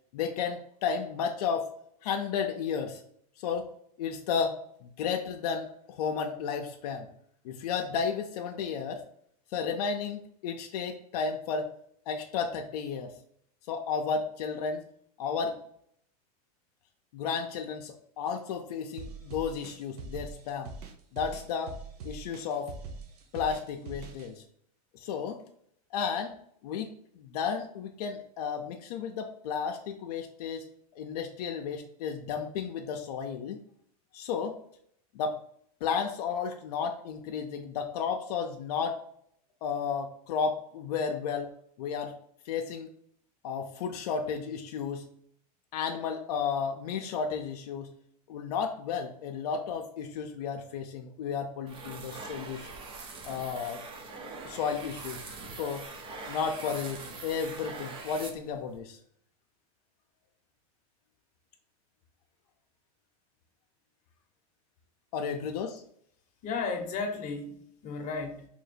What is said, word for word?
they can time much of one hundred years. So it's the greater than human lifespan. If you are die with seventy years, so remaining it take time for extra thirty years. So our children, our grandchildren also facing those issues, their spam. That's the issues of plastic wastage. So and we then we can uh, mix it with the plastic wastage, industrial wastage dumping with the soil. So the plants are not increasing, the crops are not uh, crop where well we are facing uh, food shortage issues, animal uh, meat shortage issues. Well, not well, a lot of issues we are facing, we are polluting the soil, uh, soil issues. So not for it, everything. What do you think about this? Are you agree those? Yeah, exactly. You're right.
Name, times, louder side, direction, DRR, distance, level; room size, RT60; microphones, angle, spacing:
voice 1, 0.1-1.7 2.0-3.0 3.4-3.7 4.0-7.1 7.4-9.0 9.5-11.7 12.1-13.1 13.7-14.8 15.2-15.6 17.1-20.7 21.1-21.7 22.0-22.7 23.3-24.4 24.9-25.4 25.9-26.3 26.6-30.6 30.9-33.6 34.1-34.6 35.1-35.4 35.8-39.0 39.6-41.5 41.8-42.2 42.4-42.9 43.4-45.1 45.7-47.9 48.3-52.7 53.2-53.8 54.4-55.2 55.6-55.9 56.3-59.0 65.1-65.8, left 6 dB, 75° left, 4 dB, 0.5 m, -33 dB
sound 1, 19.0-24.3, right 3 dB, 70° right, 0.7 m, -42 dB
sound 2, 51.7-58.8, right 3 dB, 25° right, 0.6 m, -43 dB
voice 2, 66.4-68.5, left 4 dB, 40° left, 3 dB, 0.8 m, -34 dB
2.8 x 2.7 x 4.1 m, 0.66 s
supercardioid pair, 130°, 20 cm